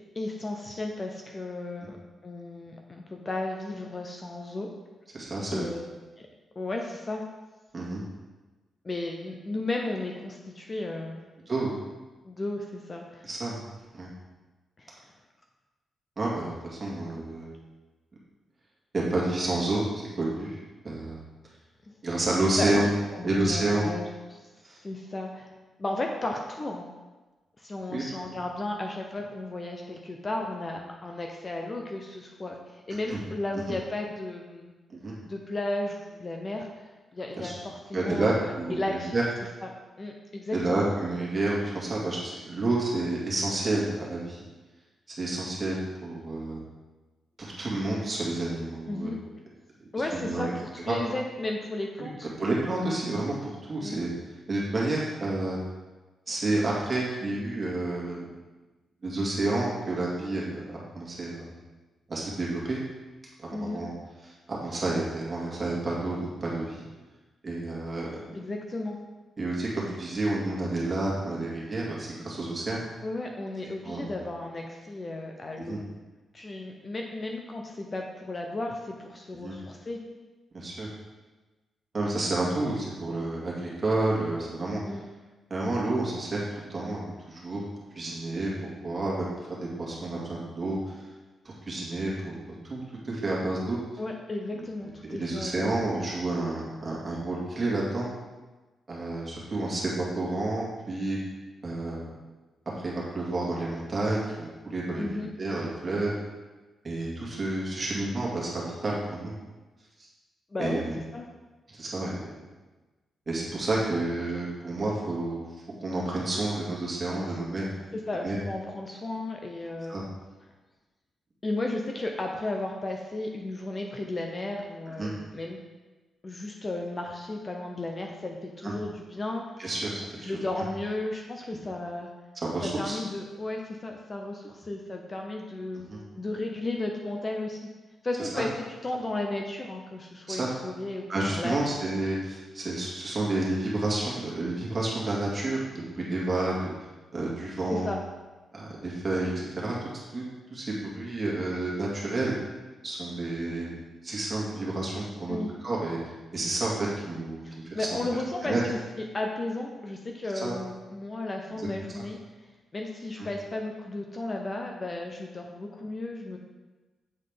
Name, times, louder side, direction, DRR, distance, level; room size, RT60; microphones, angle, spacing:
voice 1, 0.1-2.0 2.2-4.7 5.5-5.9 6.6-7.2 8.8-11.2 12.2-13.3 14.8-14.9 22.6-24.5 24.8-25.5 25.8-26.8 27.6-34.7 35.2-39.1 39.6-39.7 40.0-40.9 48.9-49.2 49.9-52.3 53.8-54.0 63.5-63.8 68.3-69.0 73.0-75.8 76.3-80.0 84.8-85.0 94.0-95.8 105.0-105.3 110.5-110.8 111.1-111.3 117.9-120.0 121.4-125.6 126.2-129.5 130.2-132.1 132.6-135.9 136.2-137.6 138.0-141.6 147.7-148.0 155.3-155.6 157.4-162.2 162.7-166.4, left 2 dB, 25° left, 2 dB, 0.6 m, -34 dB
voice 2, 5.1-5.7 7.7-8.0 11.5-11.7 13.2-13.6 13.9-14.1 16.2-17.5 18.9-20.6 20.8-21.2 22.0-22.9 23.2-23.9 24.6-24.8 27.9-28.0 33.1-33.2 33.5-33.6 34.9-35.1 37.4-37.6 37.9-39.2 40.5-44.4 45.1-46.6 47.4-49.1 50.1-50.5 50.9-51.0 52.0-52.1 52.4-54.1 54.5-55.6 56.3-58.2 59.0-61.4 62.1-62.8 63.4-63.9 64.2-66.8 67.4-68.1 69.4-72.8 73.8-74.2 75.7-75.8 79.4-79.6 80.5-80.9 81.9-84.8 85.5-86.4 86.7-87.6 88.0-91.0 91.4-92.4 92.7-93.8 95.1-98.1 98.9-101.2 101.6-102.1 102.8-105.0 105.4-106.1 106.8-109.3 110.6-110.9 111.7-112.4 113.3-115.4 115.8-117.7 118.2-118.4 119.9-120.0 125.0-125.1 128.6-128.7 129.6-130.4 132.3-133.0 135.9-136.0 138.3-138.4 140.3-140.5 141.1-146.7 147.1-147.9 148.5-149.8 150.1-150.2 150.5-152.3 152.8-155.4 155.6-156.0 156.3-157.4 157.8-157.9 158.4-158.6 160.3-160.5 161.5-161.7 161.9-162.0 163.2-163.3, right 2 dB, 30° right, -5 dB, 1.9 m, -30 dB
7.6 x 4.0 x 5.0 m, 1.2 s
wide cardioid pair, 150°, 0 cm